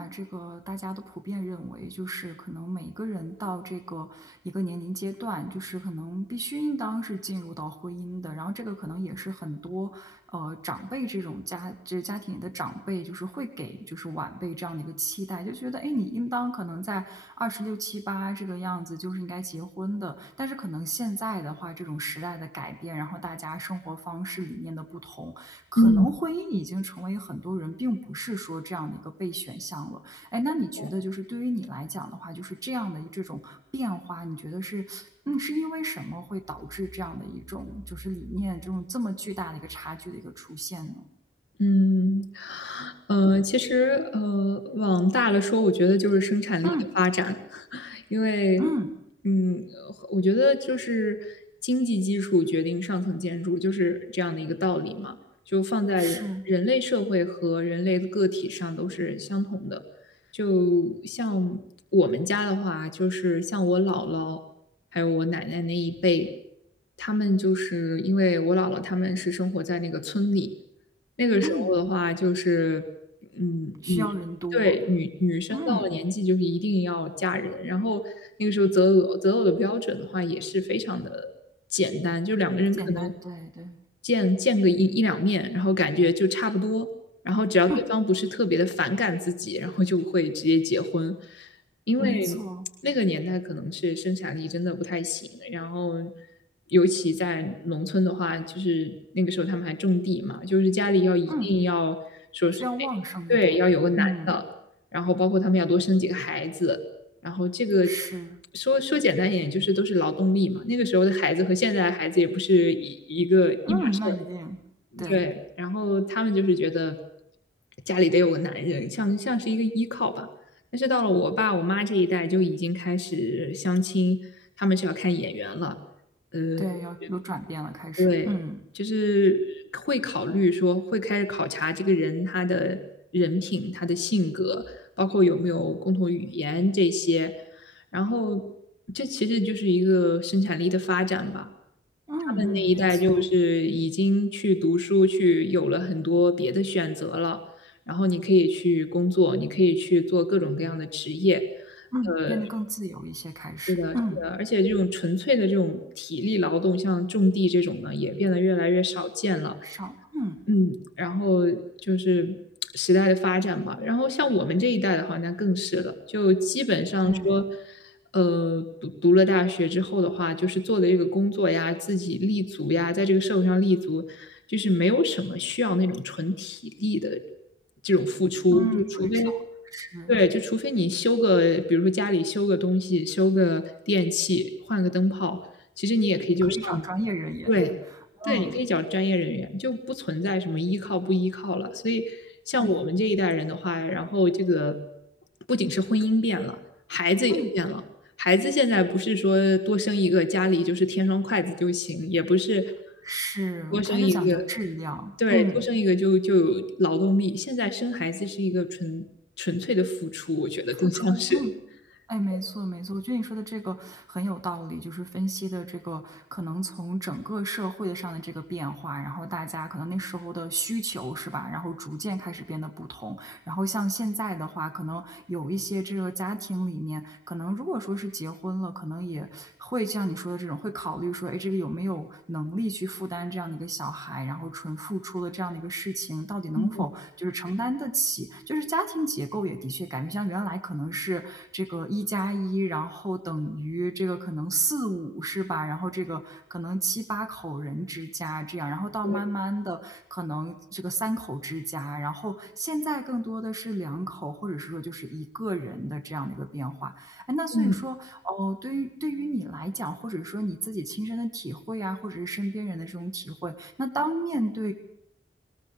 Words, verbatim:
这个大家都普遍认为，就是可能每个人到这个一个年龄阶段，就是可能必须应当是进入到婚姻的。然后这个可能也是很多呃长辈这种家这家庭里的长辈，就是会给就是晚辈这样的一个期待，就觉得哎，你应当可能在二十六七八这个样子就是应该结婚的。但是可能现在的话，这种时代的改变，然后大家生活方式理念的不同，可能嗯。婚姻已经成为很多人并不是说这样的一个备选项了。哎，那你觉得就是对于你来讲的话，就是这样的这种变化，你觉得是，嗯，是因为什么会导致这样的一种就是理念这种这么巨大的一个差距的一个出现呢？嗯，呃，其实，呃，往大了说，我觉得就是生产力的嗯发展。因为，嗯嗯，我觉得就是经济基础决定上层建筑，就是这样的一个道理嘛，就放在人是，人类社会和人类的个体上都是相同的。就像我们家的话，就是像我姥姥还有我奶奶那一辈，他们就是因为我姥姥他们是生活在那个村里，那个时候嗯，的话就是，嗯，女需要人对，多，女女生到了嗯年纪就是一定要嫁人，然后那个时候择偶择偶的标准的话也是非常的简单，就两个人可能简单，对对，见见个一一两面，然后感觉就差不多，然后只要对嗯，方不是特别的反感自己，然后就会直接结婚。因为没错，那个年代可能是生产力真的不太行，然后尤其在农村的话，就是那个时候他们还种地嘛，就是家里要一定嗯，要说是每需要旺盛一对，要点，有个男嗯，的，然后包括他们要多生几个孩子，然后这个是，说说简单一点，就是都是劳动力嘛。那个时候的孩子和现在的孩子也不是一一个一码嗯，那一事儿。定，对，对，然后他们就是觉得家里得有个男人，像像是一个依靠吧。但是到了我爸我妈这一代就已经开始相亲，他们是要看眼缘了。呃，对，要有转变了，开始，对，嗯。就是会考虑说会开始考察这个人他的人品、他的性格，包括有没有共同语言这些。然后这其实就是一个生产力的发展吧。他们那嗯嗯，一代就没错，是已经去读书，去有了很多别的选择了，然后你可以去工作，你可以去做各种各样的职业。嗯，变得更自由一些开是始，嗯，的是的，而且这种纯粹的这种体力劳动，像种地这种呢，也变得越来越少见了。少，嗯，嗯，然后就是时代的发展吧。然后像我们这一代的话，那更是了，就基本上对，说，呃，读读了大学之后的话，就是做的这个工作呀，自己立足呀，在这个社会上立足，就是没有什么需要那种纯体力的这种付出，就嗯，除非追求，是，对，就除非你修个比如说家里修个东西，修个电器，换个灯泡，其实你也可以就可以找上专业人员，对，对，你可以嗯，找专业人员，就不存在什么依靠不依靠了。所以像我们这一代人的话，然后这个不仅是婚姻变了，孩子也变嗯，了。孩子现在不是说多生一个，家里就是添双筷子就行，也不是是，多生开始讲究一个质量，对，多嗯，生一个就就有劳动力。现在生孩子是一个纯纯粹的付出，我觉得更像付出，嗯。是。哎，没错没错，我觉得你说的这个很有道理，就是分析的这个可能从整个社会上的这个变化，然后大家可能那时候的需求是吧，然后逐渐开始变得不同。然后像现在的话，可能有一些这个家庭里面，可能如果说是结婚了，可能也会像你说的这种，会考虑说，哎，这个有没有能力去负担这样的一个小孩，然后纯付出的这样的一个事情，到底能否就是承担得起？就是家庭结构也的确改变，像原来可能是这个一加一，然后等于这个可能四五是吧？然后这个可能七八口人之家这样，然后到慢对，慢的可能这个三口之家，然后现在更多的是两口，或者是说就是一个人的这样的一个变化。哎，那所以嗯。说，哦，对于对于你来讲，或者说你自己亲身的体会啊，或者是身边人的这种体会，那当面对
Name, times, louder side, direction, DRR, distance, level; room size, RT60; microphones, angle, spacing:
voice 1, 0.0-41.0 46.6-46.9 48.6-48.9 56.0-56.4 71.4-71.7 73.8-74.7 75.5-75.9 82.7-83.8 87.7-87.8 92.0-92.7 101.3-101.5 102.6-103.6 104.0-104.4 107.8-108.4 113.7-114.6 115.0-115.2 126.6-128.6 142.1-143.3 151.9-154.2 159.6-160.4 167.0-167.4 178.5-178.8 179.1-179.4 179.7-180.1 186.4-187.5 188.2-188.7 192.6-192.9 197.3-197.5 203.0-205.6 210.8-211.5 212.1-264.7, right 1 dB, 20° right, 6 dB, 2.1 m, -32 dB
voice 2, 25.8-26.1 41.6-48.7 49.3-51.4 51.6-55.2 55.5-56.2 56.5-59.8 60.3-61.6 61.9-64.4 64.9-66.3 67.0-70.5 71.2-72.9 73.3-74.1 74.5-78.1 78.4-81.3 81.7-83.1 84.0-86.9 87.2-91.5 91.9-92.4 92.8-96.1 96.7-102.0 102.3-102.9 103.3-104.4 104.9-106.8 107.2-107.9 108.5-114.2 114.9-117.0 117.9-120.3 120.7-124.2 124.6-125.8 126.3-127.1 128.0-128.3 128.8-132.8 133.1-134.6 135.0-137.3 137.9-138.4 138.9-141.5 142.3-147.4 147.9-151.8 152.1-152.4 153.7-159.5 160.5-162.4 162.7-167.8 168.1-177.2 177.8-179.4 180.1-185.4 185.8-186.8 187.5-187.8 188.3-192.2 192.5-194.8 195.5-196.6 196.9-197.8 198.2-202.7 203.7-204.4 205.2-209.1 209.4-211.4 236.6-236.8 249.0-249.2 257.5-257.7, left 2 dB, 85° left, 7 dB, 1.8 m, -24 dB
21.0 x 20.0 x 7.0 m, 0.75 s
head